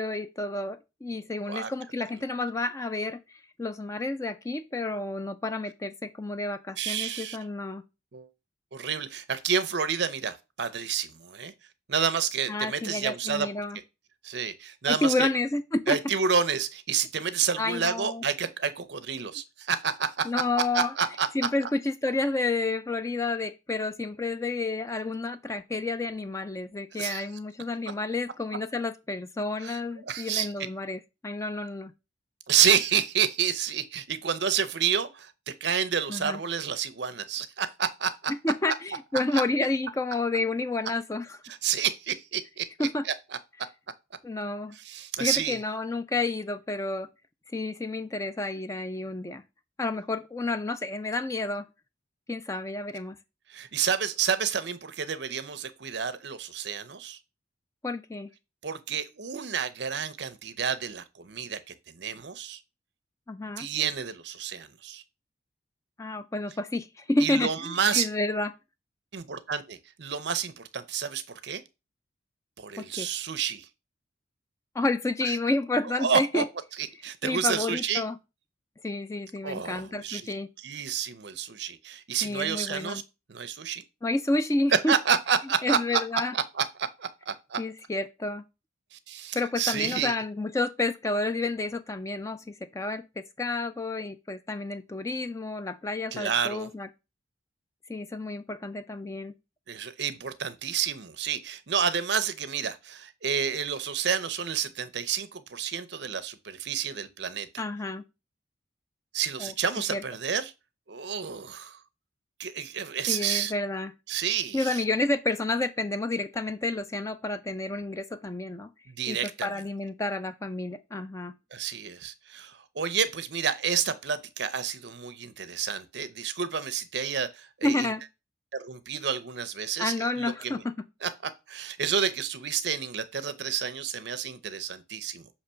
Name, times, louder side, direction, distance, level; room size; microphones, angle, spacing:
voice 1, 0.0-7.8 12.5-13.8 14.9-16.0 17.6-18.2 20.2-20.9 21.3-31.9 36.1-36.4 38.3-41.4 42.8-43.0 44.2-44.8 45.2-47.1 47.5-49.4 49.8-51.6 52.3-53.2 57.8-58.3 63.3-63.7 66.0-68.5 72.8-73.1 74.7-76.5 77.2-78.2 78.8-80.5 82.2-83.0 84.0-85.0 85.6-86.3 87.6-88.4 89.3-96.9 97.9-99.3 107.6-108.0 109.4-109.5 109.9-110.0 113.1-113.9 114.5-118.7 119.1-121.3 127.6-128.0 129.8-130.7, left 2 dB, 15° left, 0.3 m, -30 dB
voice 2, 6.8-7.4 8.1-8.3 8.7-11.5 11.9-13.5 14.2-15.3 15.9-20.2 20.6-21.3 26.9-27.2 29.6-29.8 30.1-30.5 32.5-38.3 38.7-38.8 39.3-39.4 41.6-42.9 44.8-45.6 53.5-57.2 58.6-62.6 63.6-65.0 67.2-68.1 69.1-71.6 72.6-73.7 75.2-75.3 76.0-76.4 76.8-78.0 79.4-80.2 80.6-83.0 83.3-83.8 84.9-86.0 86.3-87.6 88.9-90.1 96.1-96.7 99.7-107.6 109.1-110.5 110.9-111.8 112.4-113.5 114.1-114.8 119.0-119.5 121.5-127.9 128.5-130.6 131.0-131.1 131.5-135.3, right 7 dB, 60° right, 0.6 m, -29 dB
6.5 x 3.0 x 5.6 m
head